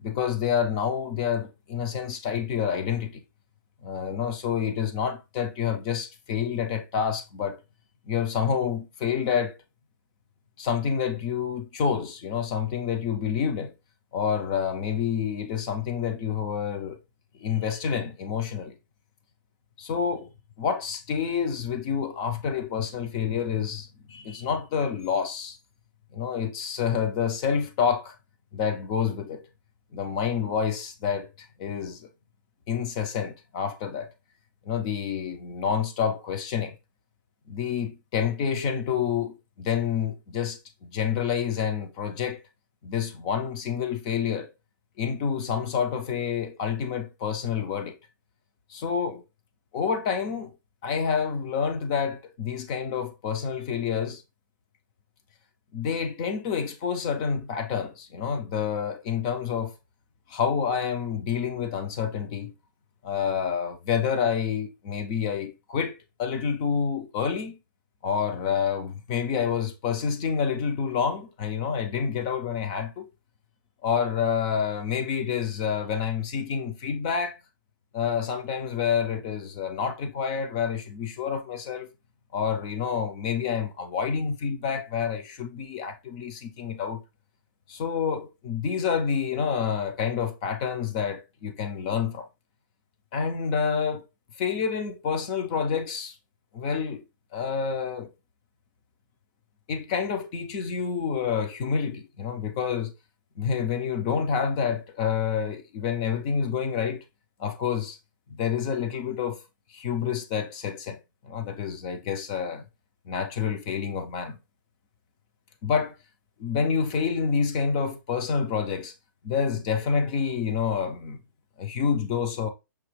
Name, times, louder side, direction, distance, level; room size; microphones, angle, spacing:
voice 1, 0.0-3.2 3.8-7.6 8.1-9.5 10.6-13.7 14.1-17.0 17.4-18.8 19.8-20.3 20.6-25.6 26.1-28.2 28.5-29.5 29.9-32.1 32.7-34.1 34.7-36.8 37.5-42.4 42.8-44.5 45.0-48.0 48.7-49.2 49.7-50.5 50.8-54.2 55.7-59.7 60.3-62.5 63.0-67.6 68.0-73.1 73.8-77.4 77.9-81.9 82.3-87.0 87.7-92.3 93.1-94.0 94.4-96.2 96.5-97.0 97.3-98.1 99.7-102.9 103.4-107.0 107.4-108.0 108.3-109.4 109.7-112.6 113.1-114.4 115.6-115.9 116.4-118.9 119.2-121.2 121.6-122.5, left 7 dB, 15° left, 0.4 m, -28 dB
5.8 x 2.7 x 3.0 m
hypercardioid pair, 170°, 11 cm